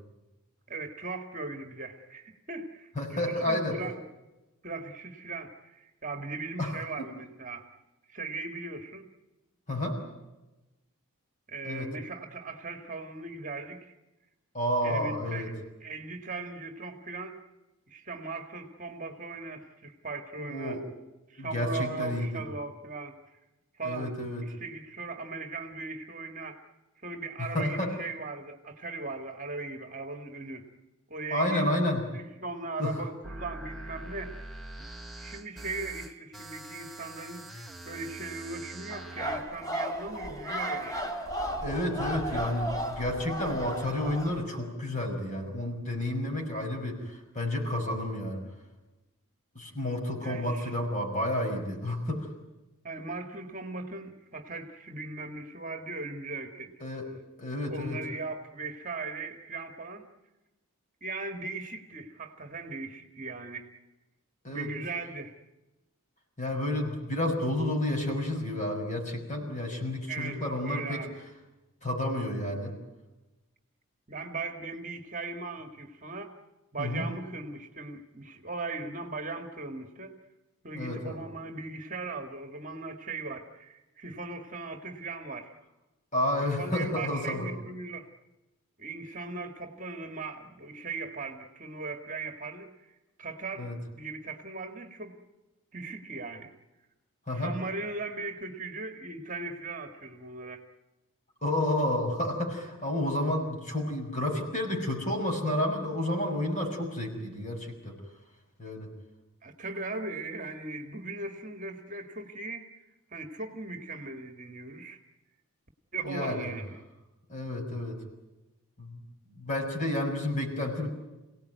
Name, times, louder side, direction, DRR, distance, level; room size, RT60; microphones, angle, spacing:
voice 1, 0.7-4.0 4.6-7.6 8.1-9.1 11.5-13.9 14.8-17.4 17.9-20.8 21.3-23.4 23.7-24.1 24.4-26.6 27.0-30.7 31.1-31.7 32.1-34.4 35.2-41.1 50.2-50.7 52.8-56.7 57.7-60.1 61.0-63.7 64.5-65.3 70.1-71.2 74.1-76.3 76.7-80.2 80.6-85.6 86.4-88.1 88.8-95.2 95.7-96.5 97.3-100.6 109.4-112.7 113.1-115.0 115.9-116.8, right 3 dB, 35° right, 6 dB, 1.8 m, -38 dB
voice 2, 3.0-3.8 6.6-6.7 9.7-10.0 11.6-11.9 14.5-15.5 20.4-20.8 21.4-22.4 23.8-24.4 27.5-27.9 31.3-32.0 32.8-33.0 41.6-48.4 49.5-52.3 56.8-57.0 57.4-58.0 64.4-64.7 66.4-71.0 71.8-72.8 76.8-77.1 80.7-81.2 86.1-87.5 93.6-93.7 97.3-97.6 101.4-107.7 108.6-108.9 116.1-116.4 117.3-118.0 118.8-119.0 119.4-120.9, left 1 dB, 35° left, 2 dB, 5.8 m, -30 dB
sound 1, 33.2-39.4, right 1 dB, ahead, 1.3 m, -44 dB
sound 2, 38.9-44.4, right 1 dB, 15° left, 3.4 m, -35 dB
28.0 x 17.5 x 9.3 m, 1.0 s
head